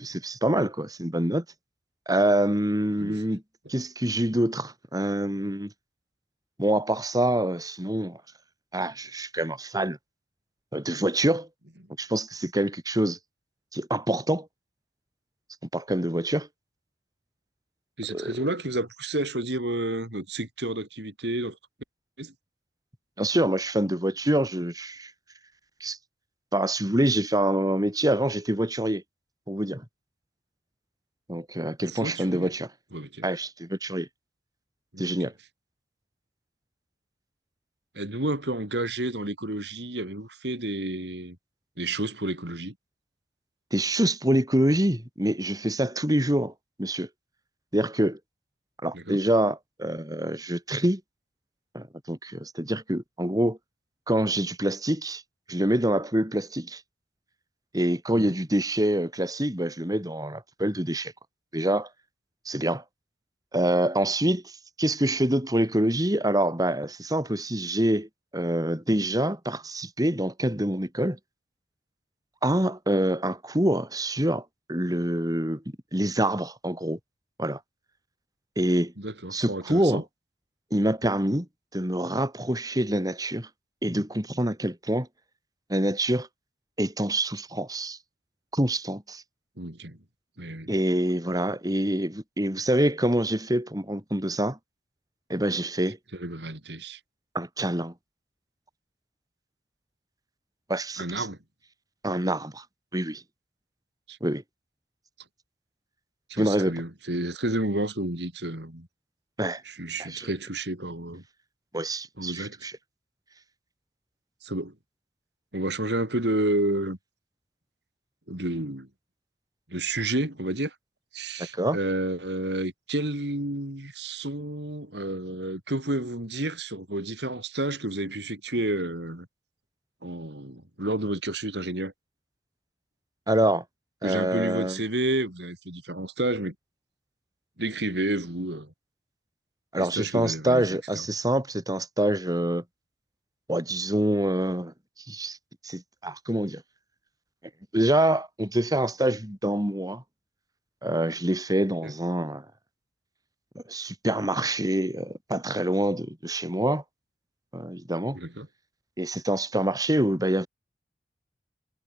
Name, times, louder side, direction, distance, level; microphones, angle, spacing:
voice 1, 0.0-1.4 2.1-3.4 3.7-5.7 6.6-8.2 8.7-10.0 10.7-11.5 12.0-13.2 13.7-14.5 15.7-16.5 18.1-18.3 23.2-25.1 25.8-26.0 26.5-29.0 29.5-29.8 31.3-32.7 33.2-34.1 35.0-35.3 43.7-46.5 46.8-47.1 47.7-48.2 48.8-51.0 51.7-53.6 54.1-55.2 55.5-56.8 57.7-61.1 61.5-61.9 62.5-62.8 63.5-71.2 72.4-75.6 75.9-77.0 77.4-77.6 78.6-78.9 79.3-80.0 80.7-81.5 81.7-83.5 83.8-85.1 85.7-86.3 86.8-88.0 88.5-89.2 90.7-94.6 95.3-96.0 97.3-97.9 100.7-101.3 102.0-102.6 102.9-103.2 104.2-104.4 106.4-106.7 109.4-109.6 110.0-110.3 111.7-112.7 121.4-121.8 133.3-133.6 134.0-134.8 139.7-142.6 143.5-144.7 145.1-145.4 145.6-146.6 147.7-150.0 150.8-152.5 153.6-156.8 157.5-158.2 159.0-160.5, right 1 dB, 20° right, 5.3 m, -26 dB
voice 2, 18.0-21.6 22.2-22.3 31.8-32.5 32.9-33.3 34.9-35.1 37.9-41.4 41.8-42.7 48.9-49.2 58.1-58.3 79.0-80.0 89.6-90.0 90.4-90.7 96.1-97.0 101.0-101.4 104.1-104.2 106.3-108.9 109.6-111.2 112.2-112.6 114.4-114.7 115.5-117.0 118.3-118.9 119.7-120.7 121.1-129.3 130.0-131.9 134.0-136.5 137.6-138.7 139.8-141.0 151.8-151.9 158.1-158.5, right 1 dB, 70° right, 4.9 m, -30 dB
head